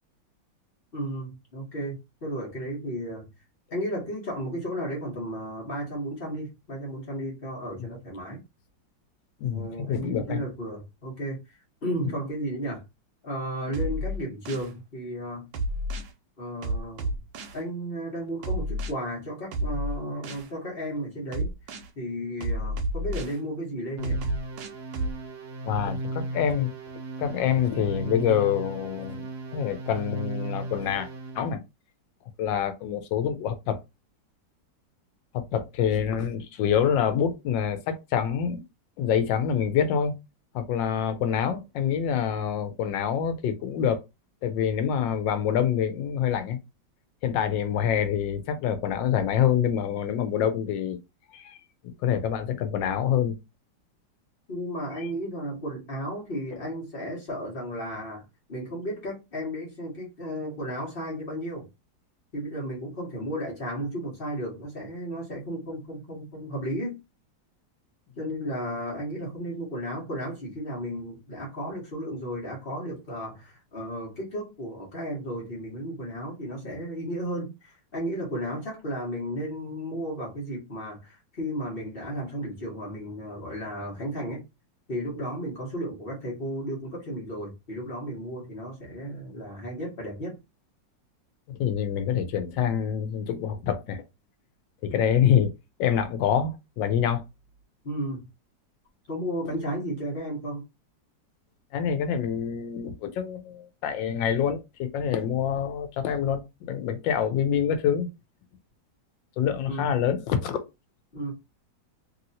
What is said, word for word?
Ừm, ô kê. Thế rồi cái đấy thì, ờ, anh nghĩ là cứ chọn một cái chỗ nào đấy khoảng tầm, ờ, ba trăm bốn trăm đi, ba trăm bốn trăm đi cho ở cho nó thoải mái. Ờ, Ừm, ô kê, anh cũng nghĩ như được thế anh. là vừa. Ô kê. Còn cái gì nữa nhỉ? Ờ, lên các điểm trường thì, ờ, ờ, anh, ơ, đang muốn có một chút quà cho các, ờ, cho các em ở trên đấy, thì, ờ, không biết là nên mua cái gì lên nhỉ? Quà cho các em, các em thì bây giờ có thể cần là quần áo này, hoặc là có một số dụng cụ học tập. Học tập thì nó chủ yếu là bút nè, sách trắng, giấy trắng để mình viết thôi, hoặc là quần áo, em nghĩ là quần áo thì cũng được, tại vì nếu mà vào mùa đông thì cũng hơi lạnh ấy. Hiện tại thì mùa hè thì chắc là quần áo nó thoải mái hơn, nhưng mà nếu mà mùa đông thì có thể các bạn sẽ cần quần áo hơn. Nhưng mà anh nghĩ rằng là quần áo thì anh sẽ sợ rằng là mình không biết các em đấy xem cái, ơ, quần áo size như bao nhiêu. Thì bây giờ mình cũng không thể mua đại trà mua chung một size được, nó sẽ nó sẽ không không không không không hợp lý ấy. Cho nên là anh nghĩ là không nên mua quần áo, quần áo chỉ khi nào mình đã có được số lượng rồi, đã có được, ờ, ờ, kích thước của các em rồi thì mình mới mua quần áo thì nó sẽ ý nghĩa hơn. Anh nghĩ là quần áo chắc là mình nên mua vào cái dịp mà khi mà mình đã làm xong điểm trường và mình, ờ, gọi là, khánh thành ấy, thì lúc đó mình có số lượng của các thầy cô đưa cung cấp cho mình rồi, thì lúc đó mình mua thì nó sẽ là hay nhất và đẹp nhất. Thế thì mình mình có thể chuyển sang dụng cụ học tập này, thì cái đấy thì em nào cũng có và như nhau. Ừm. Có mua bánh trái gì cho các em không? Cái này có thể mình tổ chức tại ngày luôn, thì có thể mua cho các em luôn, bánh bánh kẹo, bim bim các thứ, số lượng nó khá Ừm. là lớn. Ừm.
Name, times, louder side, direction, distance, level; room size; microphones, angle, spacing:
voice 1, 0.9-2.0 2.2-3.3 3.7-8.4 9.5-11.4 11.8-12.8 13.2-15.5 16.4-17.2 17.5-21.5 22.0-24.2 54.5-58.2 58.5-61.7 62.3-66.9 68.2-84.4 84.9-90.4 97.8-98.2 99.1-100.6 109.7-109.9 111.1-111.3, equal, 35° left, 1.2 m, -34 dB
voice 2, 9.4-10.4 25.6-26.7 27.2-31.1 31.4-31.6 32.4-33.8 35.3-38.6 39.0-40.2 40.5-44.0 44.4-46.6 47.2-51.0 51.3-51.6 52.0-53.4 56.5-56.6 91.5-94.0 94.8-95.5 95.8-97.2 101.7-108.1 109.4-110.7, left 8 dB, 80° left, 1.3 m, -26 dB
sound 1, 13.7-14.7 15.5-16.1 16.6-17.6 18.4-18.9 19.5-20.5 21.3-21.9 22.4-23.4 24.0-25.1, equal, 75° right, 1.2 m, -30 dB
sound 2, 24.0-31.5, right 2 dB, 60° right, 1.0 m, -35 dB
3.0 x 2.8 x 2.7 m
omnidirectional pair, 2.0 m